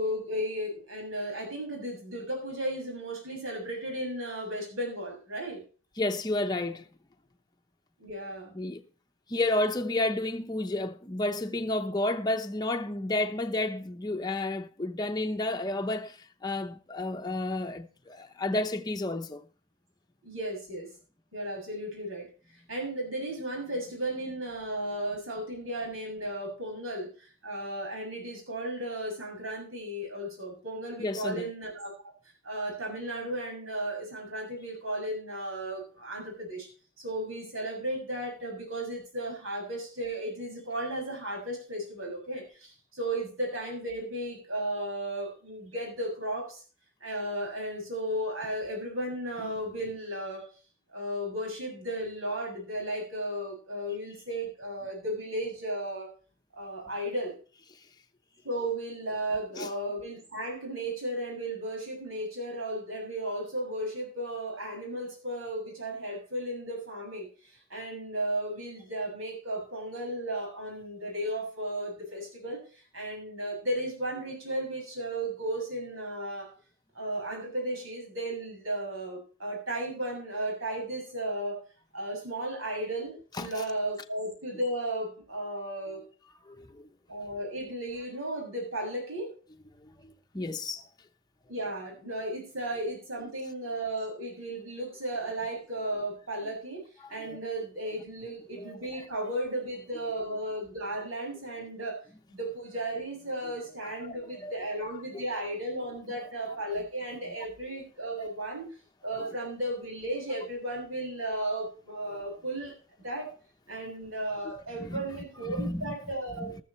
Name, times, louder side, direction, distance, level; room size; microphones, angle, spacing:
voice 1, 0.0-5.6 8.0-8.5 20.2-20.9 21.3-22.3 22.7-31.9 32.4-36.7 37.0-46.6 47.0-50.5 50.9-56.1 56.5-57.4 58.4-72.6 72.9-76.5 76.9-81.6 81.9-86.0 87.1-89.3 91.5-102.0 102.3-108.7 109.0-112.7 113.0-113.3 113.7-116.5, right 1 dB, 80° right, 6.8 m, -35 dB
voice 2, 6.0-6.9 8.5-8.8 9.3-19.4 31.0-31.5 59.6-59.7 83.4-83.5 86.0-86.1 86.5-86.9 89.8-90.8 97.0-97.4 98.5-98.8 104.0-104.2 104.4-104.5 105.1-105.2 109.2-109.3 112.1-112.2 114.8-115.0 115.4-115.9 116.4-116.5, left 2 dB, 20° left, 0.8 m, -31 dB
14.5 x 13.5 x 3.2 m
head